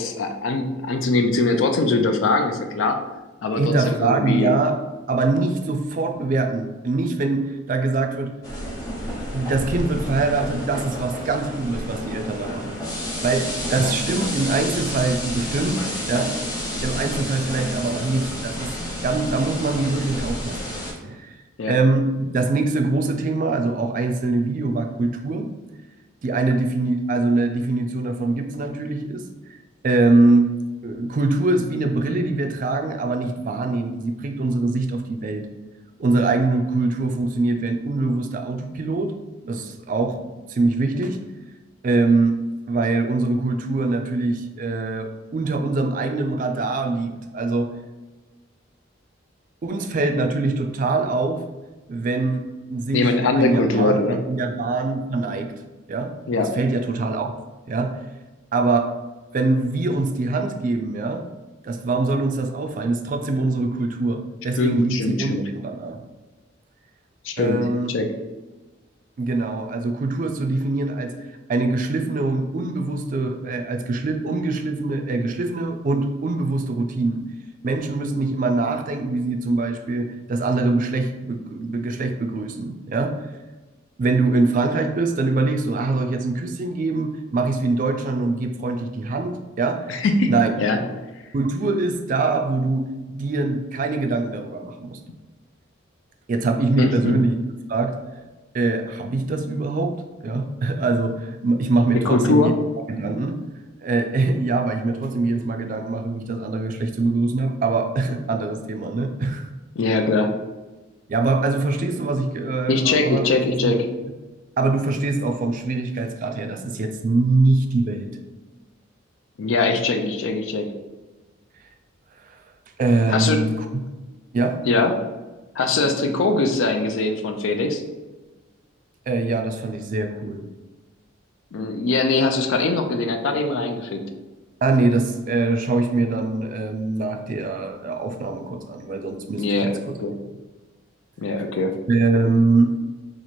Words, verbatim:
an, anzunehmen, beziehungsweise trotzdem zu hinterfragen, ist ja klar. Aber hinterfragen, trotzdem ja, aber nicht sofort bewerten. Nicht, wenn da gesagt wird, das Kind wird verheiratet, das ist was ganz Übles, was die Eltern machen. Weil das stimmt im Einzelfall bestimmt, ja, im Einzelfall vielleicht aber auch nicht. Das ist ganz, da muss man wirklich aufpassen. Ja. Ähm, das nächste große Thema, also auch einzelne Video, war Kultur. Die eine Defini- also eine Definition davon gibt es natürlich, ist, ähm, Kultur ist wie eine Brille, die wir tragen, aber nicht wahrnehmen. Sie prägt unsere Sicht auf die Welt. Unsere eigene Kultur funktioniert wie ein unbewusster Autopilot. Das ist auch ziemlich wichtig, ähm, weil unsere Kultur natürlich äh, unter unserem eigenen Radar liegt. Also uns fällt natürlich total auf, wenn sich jemand eine andere Kultur in der Bahn verneigt. Ja? Ja. Das fällt ja total auf. Ja? Aber wenn wir uns die Hand geben, ja, das, warum soll uns das auffallen? Das ist trotzdem unsere Kultur. Deswegen stimmt, stimmt, stimmt. Stimmt, ähm, check. Genau, also Kultur ist so definiert als eine geschliffene und unbewusste, äh, als geschliff, ungeschliffene, äh, geschliffene und unbewusste Routinen. Menschen müssen nicht immer nachdenken, wie sie zum Beispiel das andere Geschlecht, be, Geschlecht begrüßen. Ja? Wenn du in Frankreich bist, dann überlegst du, ah, soll ich jetzt ein Küsschen geben? Mache ich es wie in Deutschland und gebe freundlich die Hand? Ja? Nein. Ja. Kultur ist da, wo du dir keine Gedanken darüber machen musst. Jetzt habe ich mich persönlich gefragt, äh, habe ich das überhaupt? Ja? Also ich mache mir trotzdem jedes Mal Gedanken. Äh, ja, weil ich mir trotzdem jedes Mal Gedanken mache, wie ich das andere Geschlecht zu begrüßen habe. Aber anderes Thema, ne? Ja, klar. Ja, aber also verstehst du, was ich... Äh, ich check, ich check, ich check. Aber du verstehst auch vom Schwierigkeitsgrad her, das ist jetzt nicht die Welt. Ja, ich check, ich check, ich check. Ähm, Hast du... Ja? Ja. Hast du das Trikot-Design gesehen von Felix? Äh, ja, das fand ich sehr cool. Ja, nee, hast du es gerade eben noch gesehen? Er hat gerade eben reingeschickt. Ah, nee, das äh, schaue ich mir dann ähm, nach der, der Aufnahme kurz an, weil sonst müsste yeah. ich jetzt kurz gucken. Ja, okay. Ähm,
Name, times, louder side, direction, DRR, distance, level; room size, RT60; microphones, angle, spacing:
voice 1, 0.0-3.0 3.4-4.5 21.6-21.7 52.9-54.2 56.3-56.5 64.5-65.5 67.2-68.1 89.9-90.8 95.1-95.2 96.8-97.2 102.0-102.5 109.8-110.3 112.7-113.9 119.4-120.7 123.1-123.5 124.6-124.9 125.6-127.8 131.5-134.1 139.4-139.7 140.0-140.2 141.2-141.8, left 3 dB, 75° left, 6 dB, 0.4 m, -21 dB
voice 2, 3.5-4.7 5.1-8.3 9.3-12.8 13.2-16.4 16.8-18.7 19.0-20.7 21.0-21.3 21.7-25.5 26.2-29.2 29.5-29.6 29.8-30.5 30.8-35.5 36.0-39.1 39.4-41.2 41.8-42.4 42.7-47.7 49.6-51.4 51.9-54.0 54.3-55.5 55.9-56.1 56.4-57.3 57.7-58.0 58.5-58.9 59.3-61.2 61.6-66.0 67.4-67.9 69.2-71.1 71.5-77.2 77.6-83.3 84.0-90.0 90.3-90.6 91.3-95.0 96.3-97.4 97.7-98.2 98.5-100.0 100.2-102.5 102.9-103.4 103.8-109.5 111.1-113.3 113.6-113.8 114.6-118.1 122.2-122.4 122.8-123.6 124.3-124.6 125.9-126.0 129.1-130.4 134.6-140.0 141.9-142.7, right 3 dB, 40° right, 6 dB, 0.3 m, -23 dB
sound 1, 8.4-20.9, equal, 20° left, 0.8 m, -30 dB
3.0 x 2.5 x 4.2 m, 1.2 s
head